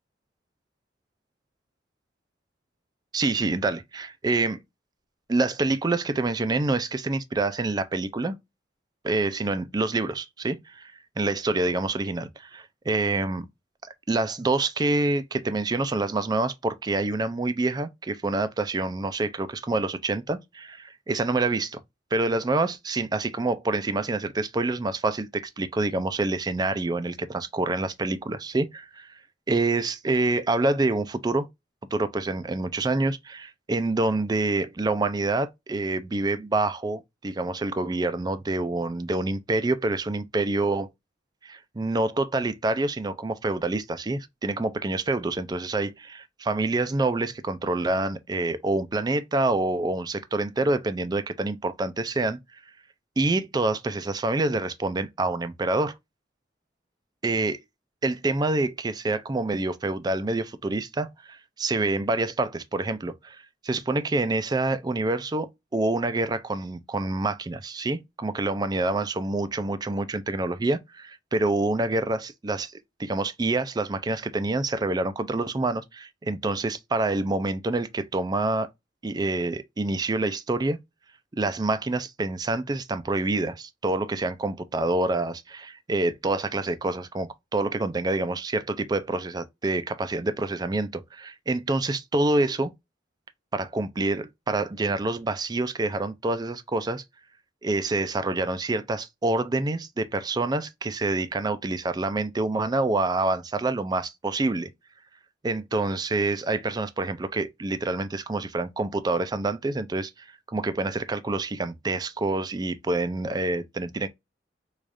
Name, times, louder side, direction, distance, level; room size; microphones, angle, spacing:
voice 1, 3.1-4.6 5.3-8.4 9.0-13.5 13.8-21.8 22.1-29.2 29.5-31.5 31.9-40.9 41.4-52.6 53.2-55.9 57.2-57.6 58.0-78.7 79.0-80.8 81.3-92.7 93.5-97.0 97.6-104.7 105.4-114.1, right 2 dB, 20° right, 0.4 m, -27 dB
4.8 x 2.4 x 2.5 m
head